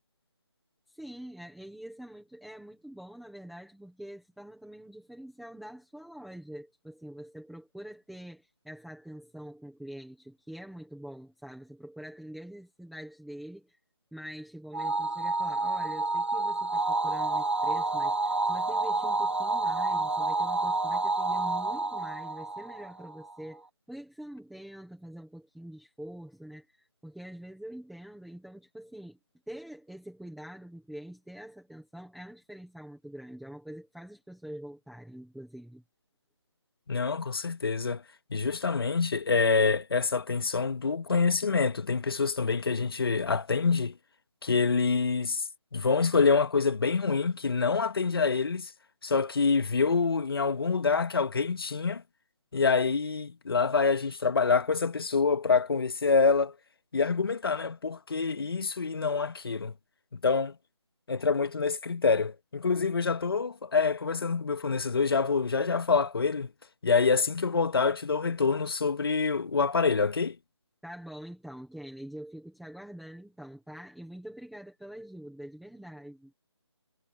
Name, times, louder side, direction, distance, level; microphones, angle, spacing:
voice 1, 0.9-13.8 14.1-29.2 29.5-35.8 70.8-76.3, right 1 dB, ahead, 0.3 m, -45 dB
sound 1, 14.7-23.3, right 3 dB, 85° right, 4.5 m, -29 dB
voice 2, 36.9-38.0 38.3-43.9 44.4-45.4 45.7-48.7 49.0-52.0 52.5-56.5 56.9-59.7 60.2-60.5 61.1-66.5 66.8-70.4, left 4 dB, 55° left, 1.7 m, -26 dB
figure-of-eight pair, 165°, 15 cm